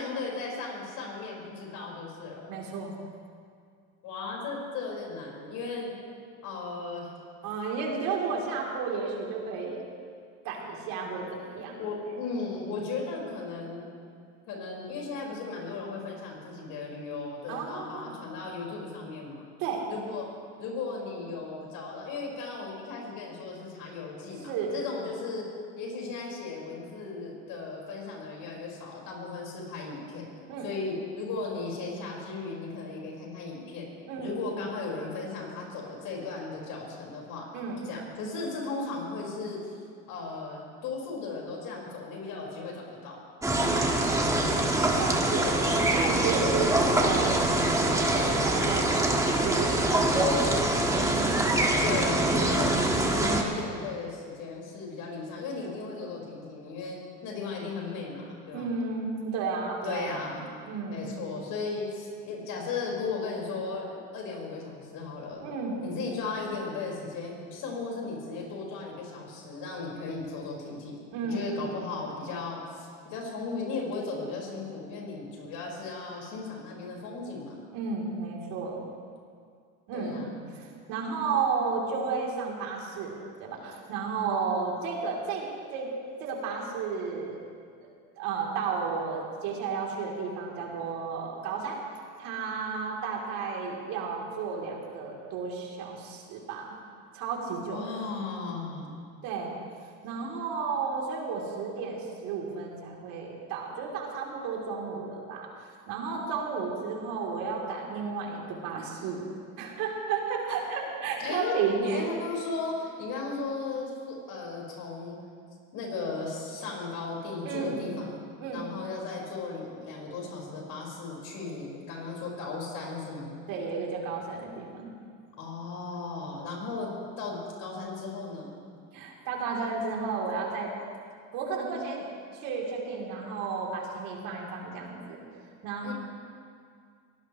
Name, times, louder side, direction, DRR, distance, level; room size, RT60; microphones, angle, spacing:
voice 1, 0.0-2.5 4.0-5.9 6.4-7.1 11.8-13.9 14.5-19.4 19.9-20.3 20.6-25.4 25.8-30.2 30.6-33.9 34.2-37.4 37.8-39.6 40.1-43.2 44.1-44.4 45.4-45.6 51.8-58.7 59.8-60.4 60.9-65.5 65.8-71.0 71.2-77.6 79.9-80.5 97.7-99.0 111.2-115.2 115.7-118.2 118.5-123.4 125.4-126.9 127.2-128.6 135.8-135.9, left 4 dB, 60° left, -2 dB, 5.6 m, -36 dB
voice 2, 2.5-3.0 7.4-9.8 10.4-11.8 12.1-12.2 17.5-18.2 19.6-19.9 24.5-24.8 30.5-30.7 34.1-34.3 37.5-37.9 43.6-44.6 44.9-45.5 45.9-47.3 47.7-51.0 58.5-60.2 60.6-61.1 65.4-65.9 71.1-71.5 77.7-78.9 79.9-80.2 80.5-83.1 83.4-85.5 85.7-85.9 86.2-87.4 87.8-87.9 88.1-91.8 92.2-96.8 97.1-97.8 99.2-99.5 100.0-109.2 109.6-112.0 117.4-117.9 118.4-118.7 123.5-124.9 128.9-130.7 131.3-132.0 132.3-135.2 135.6-135.9, right 5 dB, 65° right, -1 dB, 3.8 m, -33 dB
sound 1, 43.4-53.4, right 1 dB, 10° right, 2.0 m, -24 dB
23.0 x 18.0 x 3.3 m, 2.2 s
supercardioid pair, 110°, 36 cm